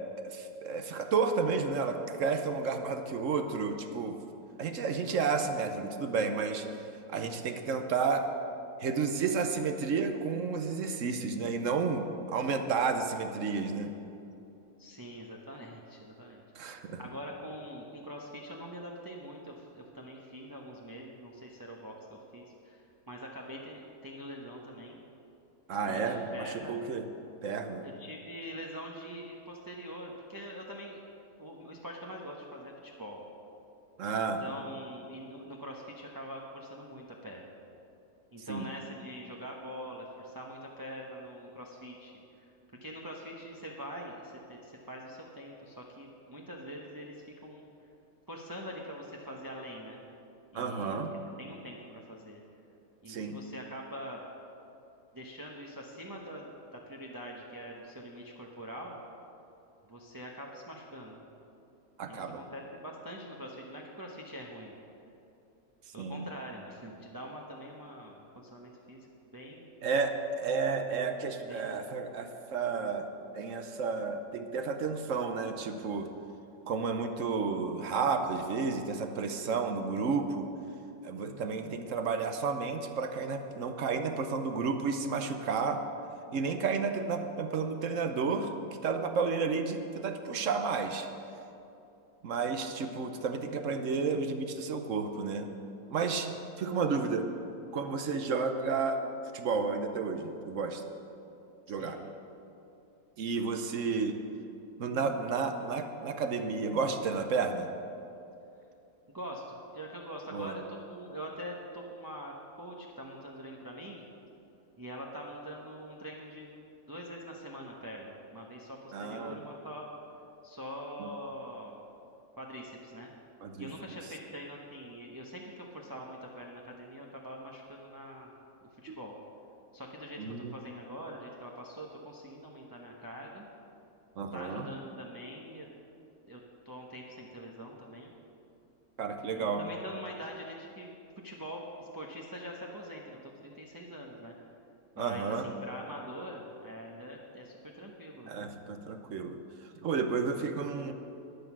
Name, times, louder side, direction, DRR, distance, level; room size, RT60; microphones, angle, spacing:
voice 1, 0.2-4.2 4.6-6.7 7.1-8.3 8.8-13.9 16.6-17.0 25.7-27.0 27.4-27.9 34.0-34.4 38.5-38.7 50.5-51.2 53.1-53.4 62.0-62.4 66.0-66.3 69.8-73.1 73.3-76.1 76.7-80.5 81.0-85.8 86.3-88.5 88.8-91.1 92.2-95.5 95.9-97.3 97.7-99.0 99.3-100.8 101.7-102.0 103.2-104.2 104.8-107.7 110.3-110.6 118.9-119.4 121.0-121.1 123.4-123.7 128.9-129.0 130.2-130.5 134.2-134.7 139.0-139.6 145.0-145.5 148.3-149.4 149.7-150.9, right 5 dB, 60° right, 7 dB, 1.1 m, -31 dB
voice 2, 14.8-25.0 25.7-26.8 27.8-31.0 31.4-33.2 34.2-37.5 38.3-42.5 42.8-47.6 48.3-50.0 50.5-50.9 51.4-52.4 53.0-54.2 55.1-59.0 59.8-61.2 62.1-64.7 65.9-69.7 71.4-71.9 101.7-102.0 109.1-114.0 114.8-116.5 116.9-119.9 120.4-121.8 122.4-123.1 123.6-128.3 128.7-129.1 129.7-133.5 134.3-135.7 136.3-138.1 139.3-140.9 141.2-144.3 144.9-148.3, equal, 15° right, -2 dB, 0.8 m, -44 dB
11.5 x 10.0 x 6.1 m, 2.8 s
omnidirectional pair, 1.6 m